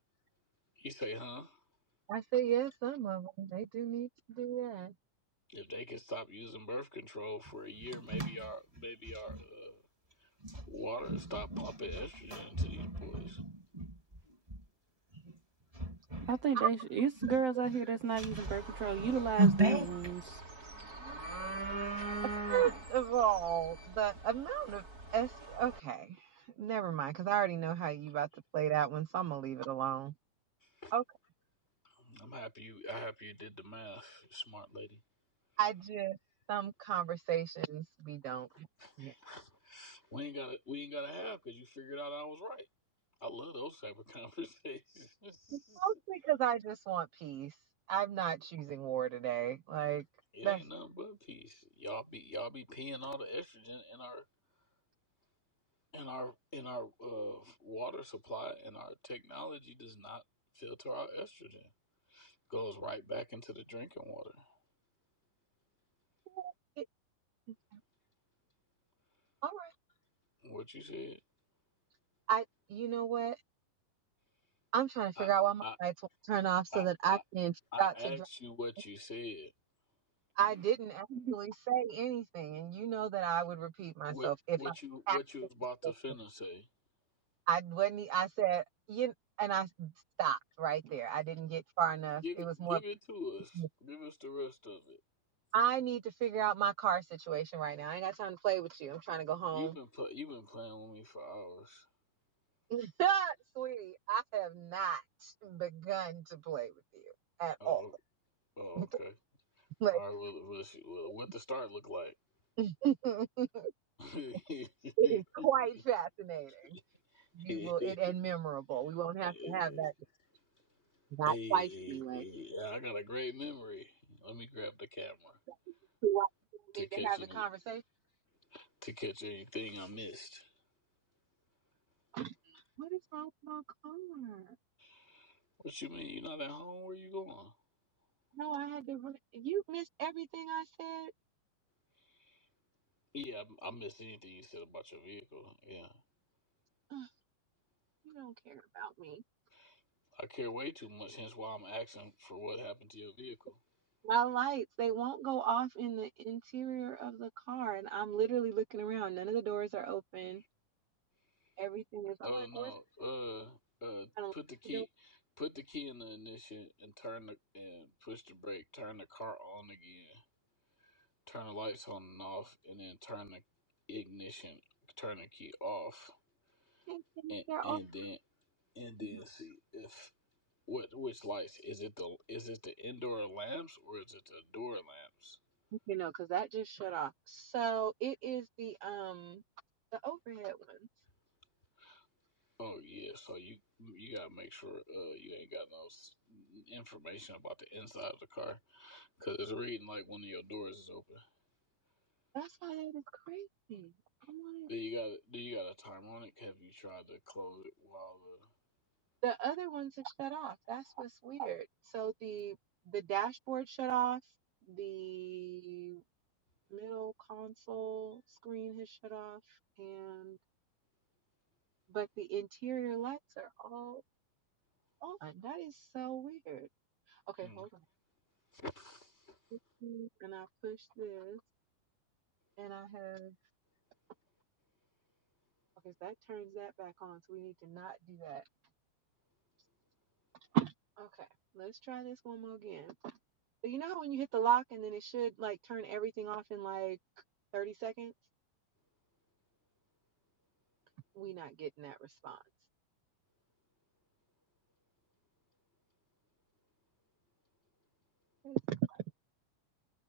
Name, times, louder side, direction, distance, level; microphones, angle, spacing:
voice 1, 0.8-1.6 5.5-9.8 10.2-10.3 10.7-13.4 30.8-30.9 32.0-35.0 38.8-42.7 43.2-45.8 50.3-54.2 55.9-60.2 60.5-61.7 62.1-64.6 70.4-71.2 75.2-75.3 75.6-75.8 76.7-77.2 77.7-79.5 84.1-86.7 92.2-95.0 99.5-101.9 107.6-107.9 108.6-109.2 109.9-112.1 114.0-115.5 116.6-116.8 117.1-118.1 119.2-119.9 121.3-125.4 126.7-127.4 128.5-130.5 132.5-132.6 134.8-135.4 135.6-137.5 142.3-142.4 143.1-146.0 149.5-149.8 150.1-153.6 160.3-160.4 162.2-170.2 170.8-170.9 171.3-173.4 173.9-174.6 175.0-176.2 177.3-178.2 178.7-180.1 180.7-185.4 191.8-192.0 192.6-201.3 204.7-208.5 227.4-227.7 228.5-229.4, left 1 dB, 20° left, 6.0 m, -44 dB
voice 2, 2.1-4.9 16.5-16.7 22.5-24.8 25.1-28.3 28.5-30.1 30.9-31.0 35.6-36.2 36.5-38.7 39.0-39.1 45.5-47.6 47.9-50.0 50.4-50.6 66.3-66.5 66.8-66.9 69.4-69.7 72.3-72.4 72.7-73.4 74.7-75.9 76.2-78.2 80.4-84.7 85.1-85.2 85.8-85.9 87.5-89.9 90.2-92.8 93.6-93.7 95.5-99.7 102.7-107.0 107.4-107.8 108.8-108.9 109.8-110.0 111.0-111.1 112.6-113.7 115.0-116.8 117.3-119.9 121.1-122.2 126.0-126.3 126.7-127.8 132.1-134.5 138.4-141.1 146.9-147.1 148.1-149.2 154.0-160.4 161.6-162.7 164.2-164.3 164.7-164.8 176.9-177.8 185.9-189.4 189.9-190.8 202.3-203.9 204.3-204.7 209.2-212.6 212.9-214.2 214.7-216.0 216.7-219.4 219.8-220.4 221.9-224.0 225.0-226.7 227.3-227.7 229.8-231.4 232.6-233.3 236.0-238.4 240.5-240.7 241.0-241.1 241.6-242.9 243.6-247.0 247.5-248.1 251.2-252.4 258.4-259.0, right 10 dB, 75° right, 1.4 m, -35 dB
sound 1, 7.5-9.4 10.4-14.6 15.1-15.4 15.7-16.4 16.7-16.8 17.1-20.1, right 2 dB, 10° right, 3.2 m, -35 dB
voice 3, 16.3-20.4 81.1-81.3, right 7 dB, 60° right, 2.1 m, -33 dB
sound 2, 18.4-25.8, right 3 dB, 25° right, 5.8 m, -43 dB
omnidirectional pair, 3.7 m